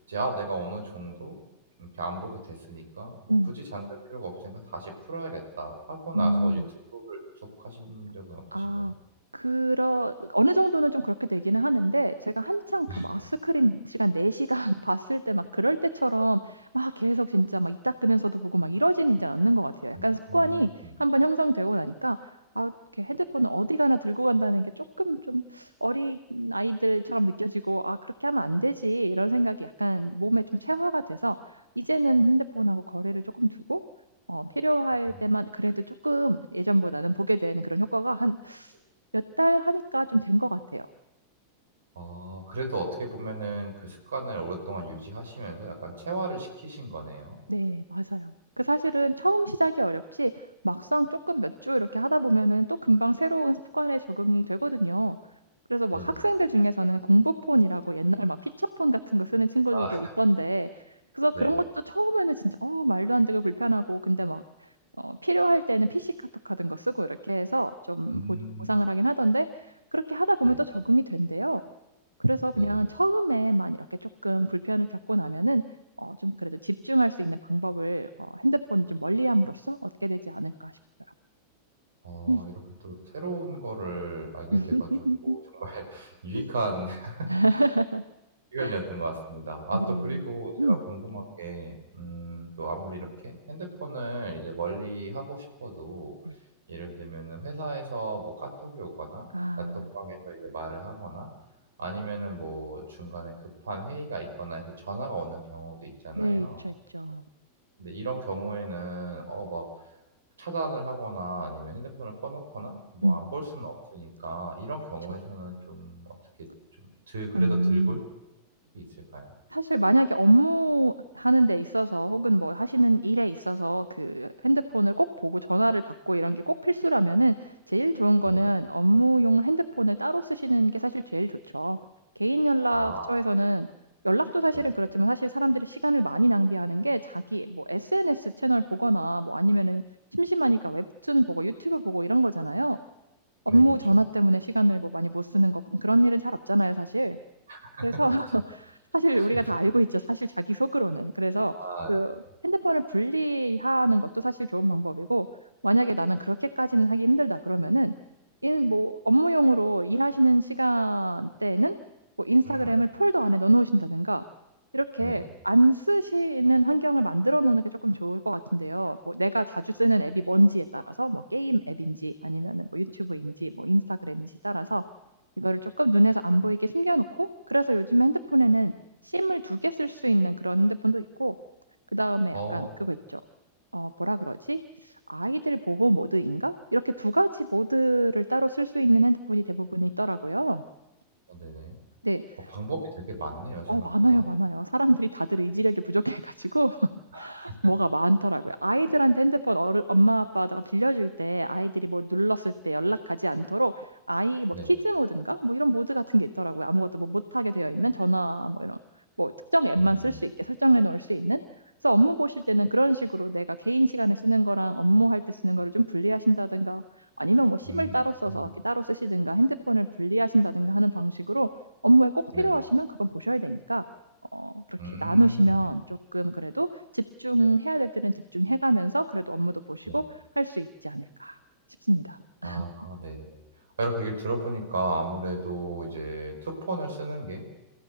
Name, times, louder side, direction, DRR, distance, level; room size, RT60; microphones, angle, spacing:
voice 1, 0.1-1.4 1.8-6.6 6.9-7.2 7.6-8.9 12.9-13.0 20.3-20.9 35.1-35.2 42.0-47.4 55.9-56.2 59.7-60.1 61.3-61.5 68.1-68.7 70.4-70.6 72.5-72.8 82.0-82.5 82.8-84.9 85.2-87.3 88.5-96.2 96.7-99.3 99.6-101.3 101.8-103.3 103.6-106.6 107.8-109.7 110.4-116.2 117.1-118.0 118.7-118.8 119.1-119.3 128.3-128.4 132.7-133.1 134.5-134.6 143.5-143.6 147.5-148.0 149.1-149.4 151.4-152.1 162.5-162.7 165.0-165.2 170.4-170.5 182.3-182.7 191.3-191.8 192.5-194.3 197.1-197.5 204.5-204.7 208.4-208.5 209.8-210.2 217.7-217.9 218.3-218.5 222.3-222.5 224.8-225.6 229.9-230.0 232.4-233.3 233.8-237.4, right 2 dB, 70° right, 5 dB, 5.3 m, -35 dB
voice 2, 6.1-6.6 8.5-8.9 9.3-20.7 21.0-22.2 22.6-31.4 31.8-33.8 34.3-38.7 39.1-40.8 47.5-55.2 55.7-60.7 61.1-64.4 65.0-66.1 66.4-71.6 72.2-75.6 76.0-80.7 82.3-82.4 84.5-85.4 86.3-86.4 87.3-88.0 88.6-88.7 89.7-90.2 90.6-90.8 96.3-96.4 99.3-99.9 106.2-107.2 113.0-113.3 117.3-118.0 119.5-131.8 132.2-133.7 134.0-139.8 140.1-142.8 143.5-147.2 147.8-151.5 151.9-152.2 152.4-155.3 155.6-157.9 158.4-161.8 162.2-164.2 164.7-174.8 175.4-178.7 179.0-181.3 181.9-183.2 183.7-190.6 192.0-192.4 193.7-196.9 197.1-208.8 209.2-211.4 211.8-216.8 217.2-221.5 221.8-223.8 224.3-230.0 230.4-231.4 231.9-232.6, right 1 dB, 85° right, 13 dB, 0.7 m, -25 dB
27.0 x 15.5 x 8.0 m, 0.99 s
figure-of-eight pair, 90°, 0 cm